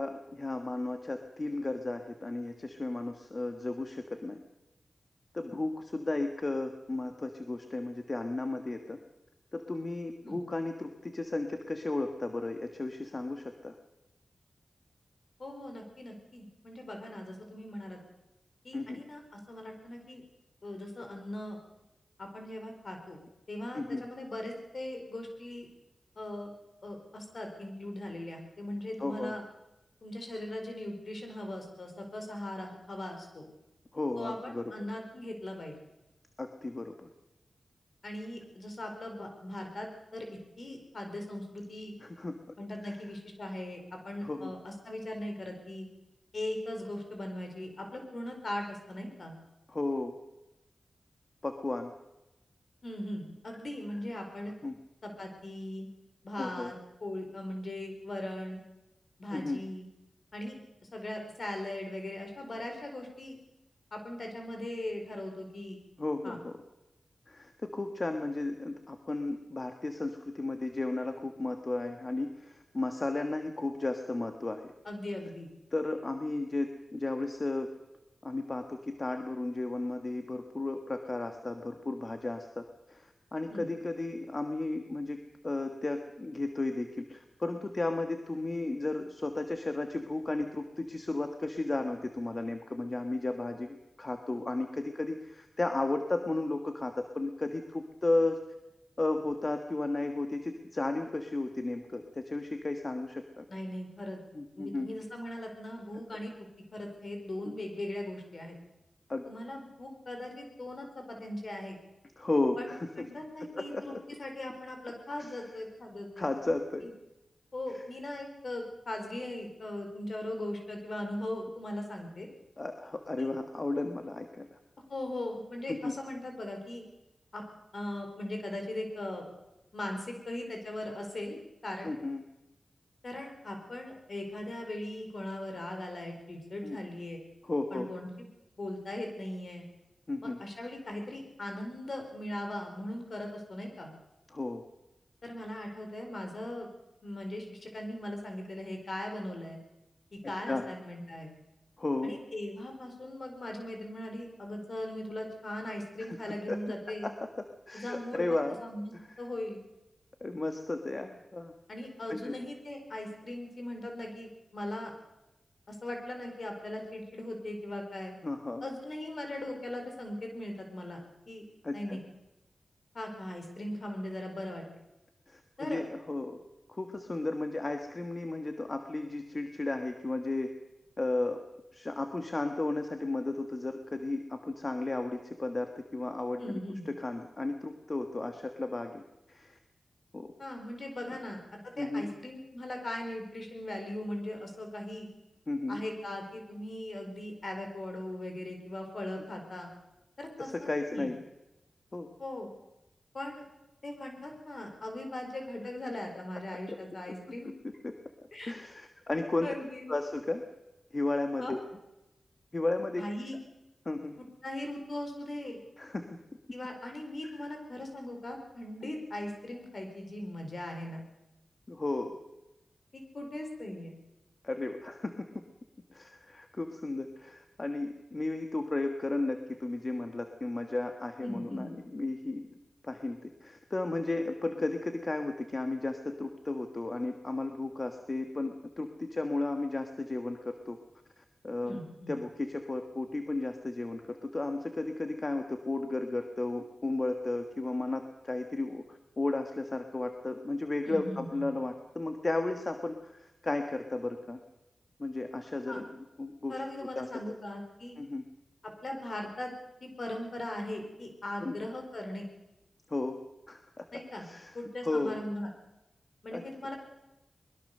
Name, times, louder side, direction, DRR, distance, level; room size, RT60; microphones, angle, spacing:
voice 1, 0.0-4.4 5.3-9.0 9.5-13.8 18.7-19.0 23.7-24.0 29.0-29.3 33.9-34.7 36.4-37.1 42.0-42.4 42.8-43.0 44.2-44.5 49.7-50.2 51.4-51.9 54.6-54.7 56.4-56.7 59.3-59.6 66.0-66.6 67.3-74.7 75.7-77.7 78.2-98.4 99.0-103.4 104.3-104.9 107.4-107.5 109.1-109.3 112.2-113.1 113.5-114.0 115.2-115.5 116.2-116.9 117.7-117.8 122.6-124.6 125.7-125.9 131.8-132.3 136.6-136.8 137.4-137.9 140.1-140.4 144.3-144.6 150.2-150.6 151.8-152.1 156.0-156.2 156.5-156.6 157.0-158.6 158.9-159.0 160.2-161.5 162.1-162.3 168.2-168.6 171.6-172.0 175.3-176.4 176.7-180.5 181.0-181.4 181.7-186.6 186.9-189.0 189.3-189.6 190.1-190.3 191.1-191.2 191.8-192.1 195.5-195.8 200.4-201.3 201.9-202.1 206.5-206.8 207.1-207.2 207.8-207.9 208.5-209.5 209.9-210.4 210.9-211.6 212.5-213.0 213.8-214.2 215.8-216.1 217.2-217.3 221.7-222.2 224.4-225.3 225.9-232.4 232.8-240.8 241.2-241.8 242.1-254.4 255.0-256.5 257.0-257.2 258.0-258.2 261.4-261.6 262.9-263.2 263.5-263.8 264.2-264.5 264.8-265.2 266.3-266.4, left 2 dB, 35° left, 6 dB, 1.4 m, -34 dB
voice 2, 15.4-18.0 18.6-20.2 20.6-21.6 22.2-23.2 23.5-25.7 26.2-26.5 26.8-29.4 30.0-33.5 34.2-35.8 38.0-41.9 42.6-45.9 46.3-49.3 52.8-54.5 55.0-55.9 56.2-56.8 57.0-58.6 59.2-59.8 60.3-60.6 60.9-63.4 63.9-65.8 66.2-66.4 74.8-75.5 83.5-83.7 103.5-104.2 104.6-106.3 106.7-108.6 109.3-111.8 112.6-113.9 114.2-116.2 117.5-122.3 123.2-123.3 124.9-126.9 127.3-127.4 127.7-129.2 129.7-131.9 133.0-137.2 137.7-138.3 138.6-139.7 140.2-143.9 145.2-146.7 147.0-149.6 150.1-151.3 152.0-157.1 157.7-158.4 158.6-158.9 159.2-159.6 161.7-164.9 165.7-168.1 168.6-171.5 171.7-172.0 172.9-174.8 175.6-175.8 186.4-186.9 190.4-195.1 195.7-199.7 200.2-201.1 202.2-202.5 203.1-203.4 203.8-207.5 208.3-208.5 209.4-209.9 211.4-211.6 213.0-213.4 214.2-215.6 216.5-221.0 222.9-223.9 231.2-231.7 241.6-242.1 250.9-251.4 255.7-255.8 256.5-258.0 258.8-259.5 259.8-262.3 263.9-264.3 264.5-265.5 266.2-266.8, left 1 dB, 50° left, 4 dB, 4.5 m, -39 dB
23.0 x 21.0 x 6.7 m, 0.99 s
wide cardioid pair, 100°, 0 cm